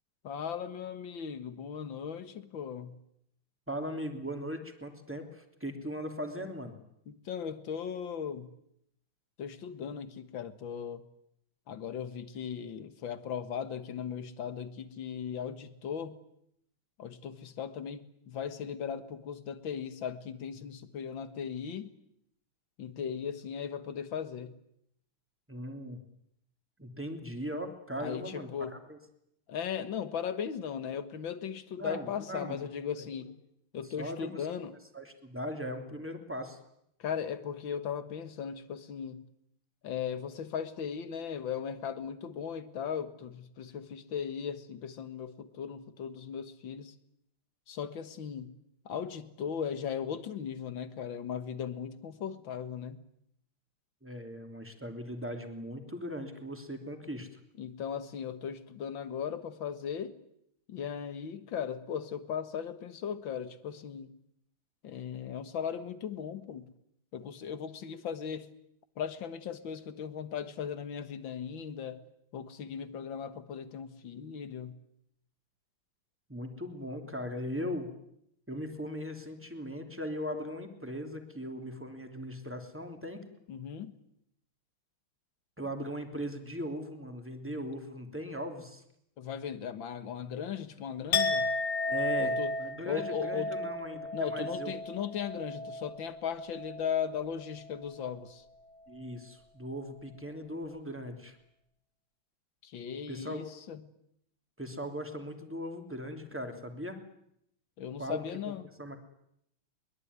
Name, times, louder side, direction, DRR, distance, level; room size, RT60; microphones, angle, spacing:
voice 1, 0.2-3.0 7.1-8.5 9.4-11.0 11.7-16.2 17.0-21.9 22.8-24.5 28.0-28.7 29.5-33.3 33.7-34.7 37.0-39.2 39.8-46.9 47.7-48.5 48.9-53.0 57.6-60.1 60.7-64.1 64.8-66.7 67.1-68.5 69.0-72.0 72.3-74.8 83.5-83.9 89.2-91.5 92.2-92.5 92.9-93.7 94.1-98.4 102.6-103.8 107.8-108.7, left 7 dB, 65° left, 12 dB, 2.2 m, -37 dB
voice 2, 3.7-6.7 25.5-26.0 26.8-29.0 31.8-32.7 33.0-33.1 33.8-34.5 34.9-36.6 54.0-57.3 76.3-77.9 78.5-83.2 85.6-88.8 91.9-94.7 98.9-101.4 103.1-103.4 104.6-107.0 108.0-108.2 108.8-109.0, equal, 5° right, 5 dB, 2.9 m, -39 dB
Chink clink, 91.1-97.1 97.4-97.8, left 2 dB, 85° left, 3.2 m, -33 dB
22.5 x 22.0 x 9.6 m, 0.76 s
omnidirectional pair, 2.3 m